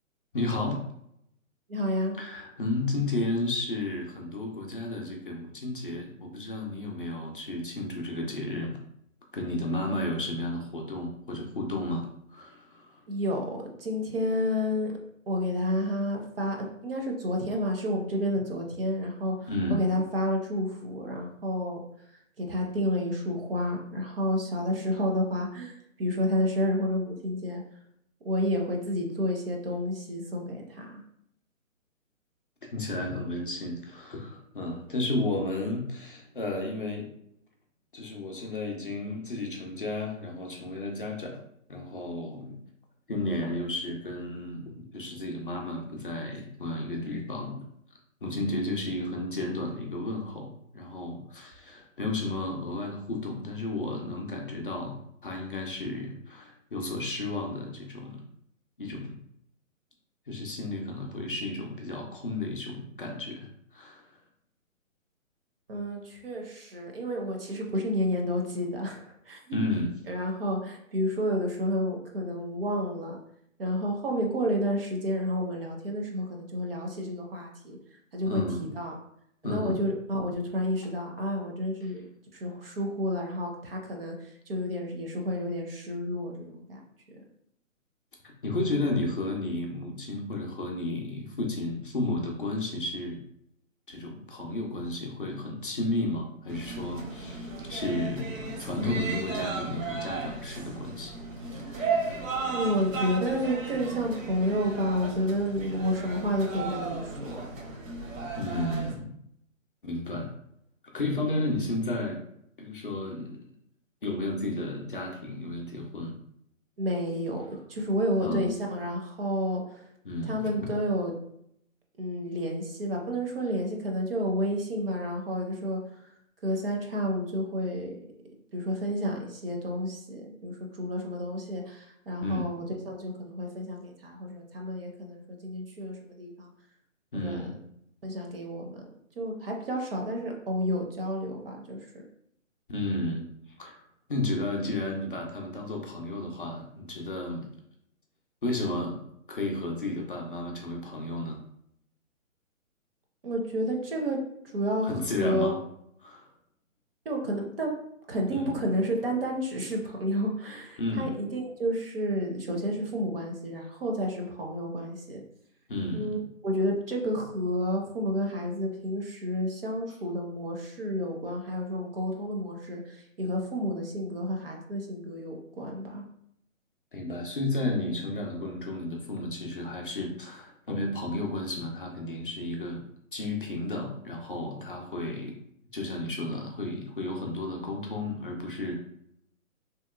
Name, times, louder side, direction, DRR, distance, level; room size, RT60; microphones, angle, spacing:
voice 1, 0.3-0.8 2.2-8.8 9.3-13.0 19.5-19.8 32.7-37.1 37.9-41.4 41.7-42.6 43.1-47.6 48.2-58.2 58.8-59.1 60.3-64.1 69.5-69.9 78.3-78.7 79.4-79.8 88.4-93.2 93.9-101.1 101.6-101.9 108.3-109.1 109.8-110.3 110.9-112.2 112.6-113.4 114.0-116.1 117.1-117.2 118.2-118.5 120.0-120.7 132.2-132.5 137.1-137.5 142.7-143.7 144.1-147.5 148.4-149.0 149.3-151.4 154.8-155.6 156.0-156.3 158.3-158.6 160.8-161.1 165.7-166.1 176.9-182.8 183.1-185.4 185.7-188.8, left 2 dB, 40° left, 0 dB, 0.4 m, -32 dB
voice 2, 1.7-2.2 13.1-14.9 15.3-21.8 22.4-25.7 26.0-27.6 28.2-31.0 65.7-69.6 70.1-73.2 73.6-77.8 78.1-79.0 79.4-82.1 82.3-86.8 102.4-107.4 116.8-119.8 120.2-121.2 122.0-126.0 126.4-128.0 128.5-136.5 137.1-137.4 138.0-138.8 139.2-142.1 153.2-155.5 157.1-157.8 158.1-165.2 165.9-176.0, equal, 45° right, 2 dB, 0.5 m, -30 dB
sound 1, 96.5-109.0, right 4 dB, 70° right, 0.9 m, -35 dB
2.9 x 2.8 x 2.3 m, 0.72 s
hypercardioid pair, 155°, 41 cm